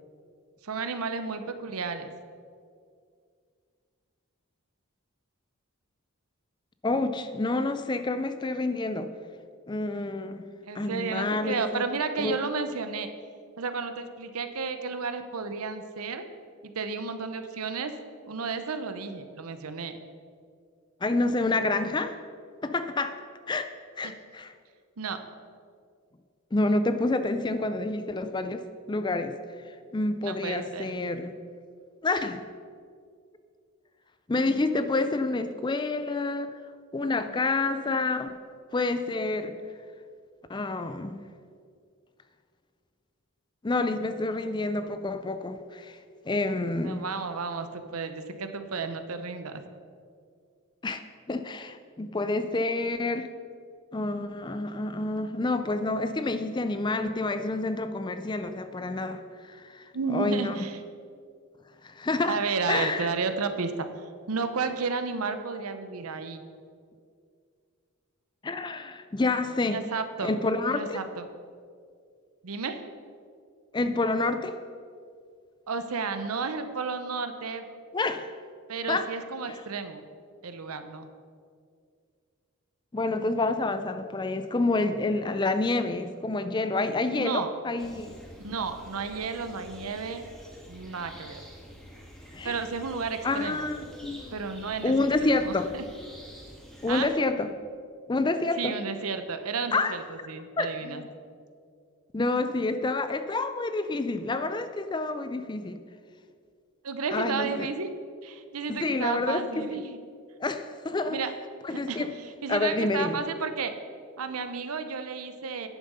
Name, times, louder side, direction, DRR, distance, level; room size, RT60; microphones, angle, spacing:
voice 1, 0.6-2.1 10.6-13.1 13.6-16.3 16.6-17.9 18.3-20.0 24.0-24.1 25.0-25.2 30.2-31.0 46.8-49.6 59.9-60.8 62.3-63.9 64.3-66.4 69.7-70.3 70.7-71.2 72.4-72.8 75.7-77.6 78.7-80.0 80.4-81.1 87.1-87.5 88.4-90.2 90.7-91.4 92.4-93.7 94.3-94.9 95.2-95.9 96.9-97.1 98.6-101.0 106.8-107.9 108.2-110.0 111.1-111.3 111.7-113.7 114.2-115.7, right 4 dB, 80° right, 9 dB, 0.8 m, -32 dB
voice 2, 6.8-9.1 9.7-10.4 10.7-11.8 12.2-12.4 21.0-22.1 22.6-23.2 23.5-23.7 24.0-24.5 26.5-29.4 29.9-31.3 32.0-32.4 34.3-36.5 36.9-38.4 38.7-39.6 40.5-41.2 43.6-46.0 46.3-47.0 50.8-51.0 51.3-53.3 53.9-60.6 61.8-62.4 62.7-63.1 68.4-69.8 70.2-71.0 73.7-74.6 77.9-78.3 78.9-79.1 82.9-88.1 92.3-92.6 93.2-94.4 94.8-95.7 96.8-97.5 98.1-98.7 99.7-99.9 100.6-101.0 102.1-105.8 107.1-107.7 108.7-109.4 110.4-111.2 111.6-112.1 112.5-113.2, left 2 dB, 20° left, 10 dB, 0.4 m, -28 dB
sound 1, 87.8-97.0, equal, ahead, 1.5 m, -47 dB
10.0 x 7.4 x 5.5 m, 2.2 s
head